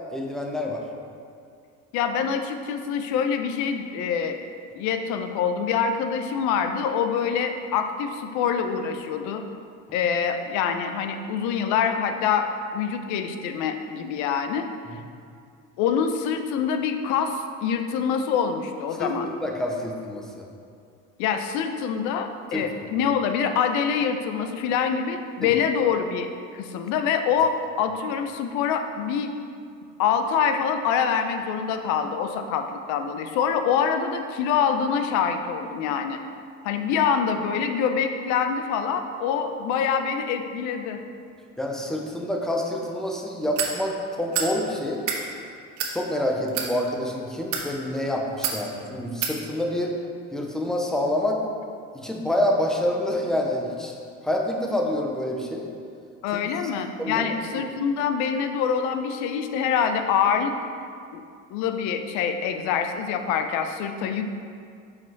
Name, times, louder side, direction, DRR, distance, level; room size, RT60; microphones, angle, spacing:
voice 1, 0.1-0.8 14.9-15.0 19.0-20.5 22.5-22.7 41.6-45.0 45.9-50.0 50.3-51.4 51.9-54.0 54.2-55.7 56.3-56.4 57.0-57.3, left 1 dB, ahead, 0 dB, 0.4 m, -27 dB
voice 2, 1.9-4.4 4.7-9.4 9.9-14.7 15.8-19.3 21.2-26.3 26.5-29.3 30.0-36.2 36.6-41.0 56.2-60.5 61.1-61.2 61.5-64.3, left 7 dB, 70° left, 7 dB, 0.6 m, -25 dB
sound 1, 43.6-43.7 44.3-44.5 44.9-45.2 45.8-45.9 46.5-46.7 47.4-47.7 48.4-48.6 49.2-49.4, right 7 dB, 75° right, 1.0 m, -27 dB
6.0 x 5.0 x 4.5 m, 2.3 s
cardioid pair, 175°, 31 cm